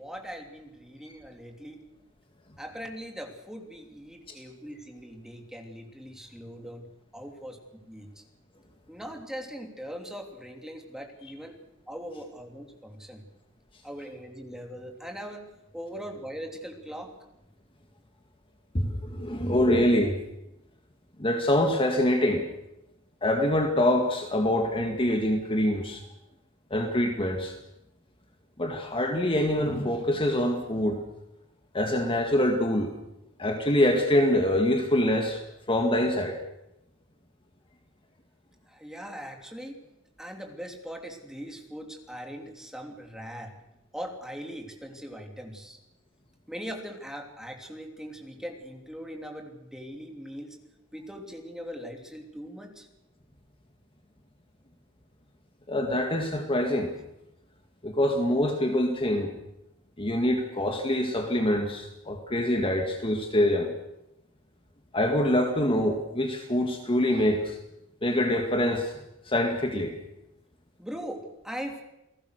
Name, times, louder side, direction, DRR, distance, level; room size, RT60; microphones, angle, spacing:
voice 1, 0.0-1.8 2.6-6.9 7.1-7.6 7.9-8.2 8.9-11.5 11.9-13.2 13.8-15.4 15.7-17.1 38.7-39.8 40.2-43.5 43.9-45.8 46.5-50.6 50.9-52.9 70.8-71.8, equal, 5° right, 3 dB, 3.1 m, -40 dB
voice 2, 18.7-20.2 21.2-22.4 23.2-26.0 26.7-27.5 28.6-31.0 31.7-32.9 33.4-35.4 35.7-36.4 55.7-57.0 57.8-59.3 60.0-63.7 64.9-67.6 68.0-68.9 69.3-69.9, left 1 dB, 25° left, 4 dB, 2.0 m, -25 dB
29.0 x 18.5 x 6.6 m, 0.88 s
head